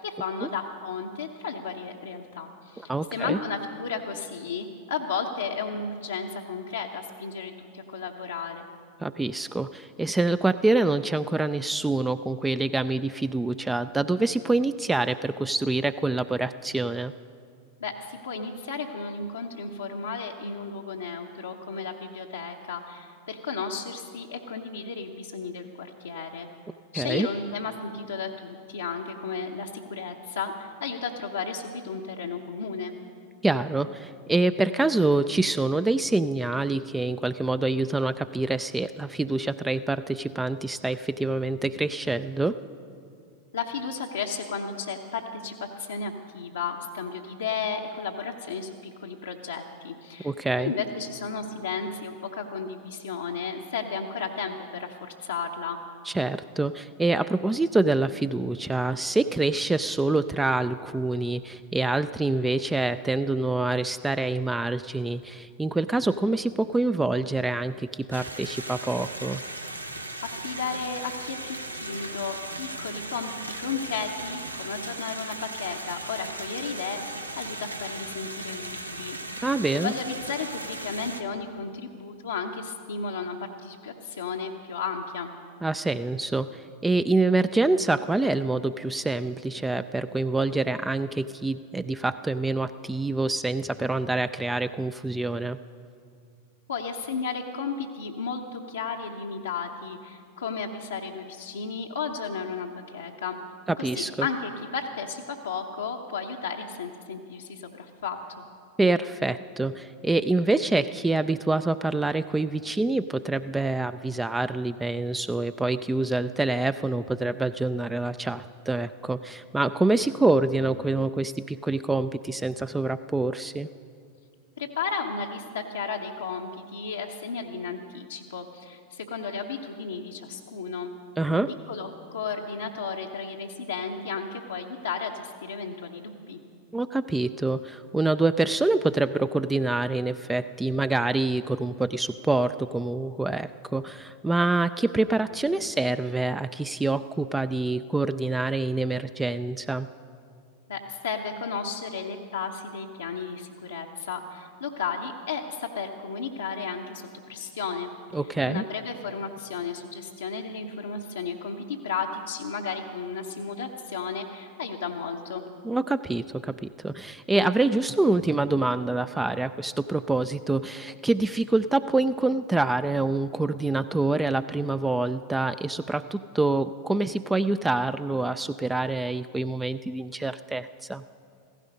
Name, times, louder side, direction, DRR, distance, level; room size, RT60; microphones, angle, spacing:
voice 1, 0.0-8.6 17.8-26.5 26.9-32.9 43.5-55.8 70.2-79.5 79.8-85.3 96.7-103.4 103.8-108.4 124.6-130.9 131.7-136.4 150.7-157.0 157.3-157.9 158.5-165.4, left 5 dB, 70° left, 0 dB, 0.8 m, -33 dB
voice 2, 2.9-3.4 9.0-17.1 26.9-27.3 33.4-42.6 50.2-50.7 56.1-69.4 79.4-79.9 85.6-95.6 103.7-104.3 108.8-123.7 131.2-131.5 136.7-149.9 158.1-158.6 165.6-181.0, right 2 dB, 10° right, 12 dB, 0.3 m, -26 dB
sound 1, 68.1-81.2, right 2 dB, 85° right, 0.8 m, -37 dB
15.5 x 15.0 x 5.3 m, 2.3 s
figure-of-eight pair, 90°, 0 cm